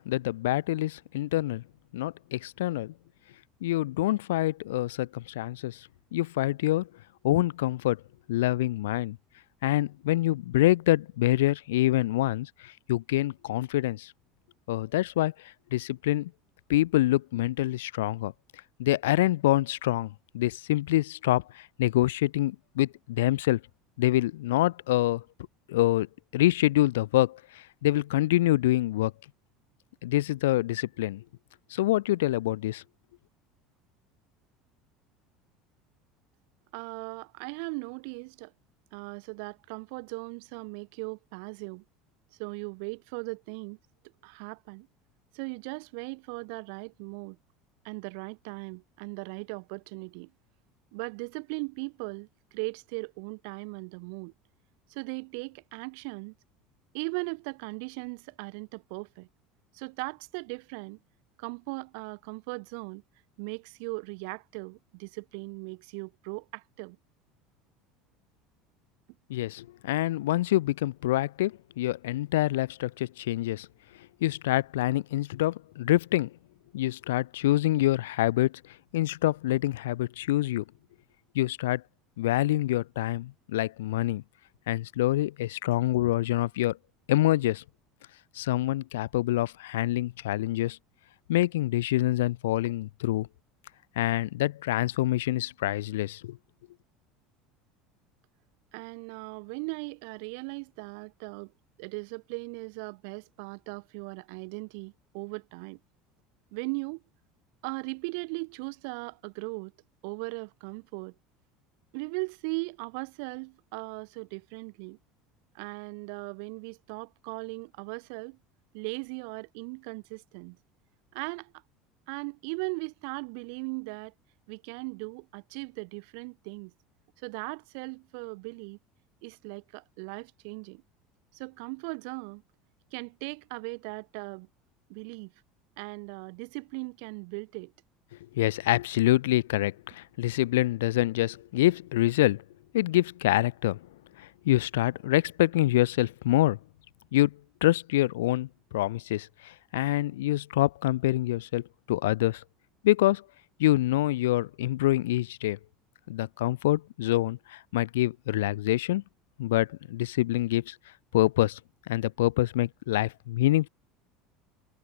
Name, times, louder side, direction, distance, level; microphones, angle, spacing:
voice 1, 0.0-1.6 1.9-2.9 3.6-6.9 7.2-8.0 8.3-9.2 9.6-14.1 14.7-16.3 16.7-18.3 18.8-23.6 24.0-25.2 25.7-26.1 26.3-29.1 30.0-31.2 31.7-32.8 69.3-73.7 74.2-76.3 76.7-78.5 78.9-80.6 81.3-81.8 82.2-84.2 84.7-86.8 87.1-87.6 88.3-90.8 91.3-93.3 94.0-96.4 138.3-142.4 142.7-143.8 144.2-146.6 147.1-152.4 152.8-153.2 153.6-155.6 156.1-159.0 159.4-160.8 161.1-161.6 161.9-163.7, left 15 dB, 90° left, 0.5 m, -26 dB
voice 2, 36.7-38.5 38.9-41.8 42.4-43.8 44.2-44.9 45.3-47.4 47.8-50.3 50.9-54.3 54.9-56.3 56.9-59.3 59.7-61.0 61.4-63.0 63.4-67.0 98.7-101.5 101.8-105.8 106.5-107.0 107.6-109.7 110.0-111.1 111.9-115.0 115.5-118.4 118.7-120.6 121.1-121.5 122.1-124.1 124.5-126.7 127.2-128.8 129.2-130.8 131.3-132.4 132.9-134.5 134.9-135.3 135.8-137.7, right 34 dB, 75° right, 0.6 m, -38 dB
supercardioid pair, 105°, 0 cm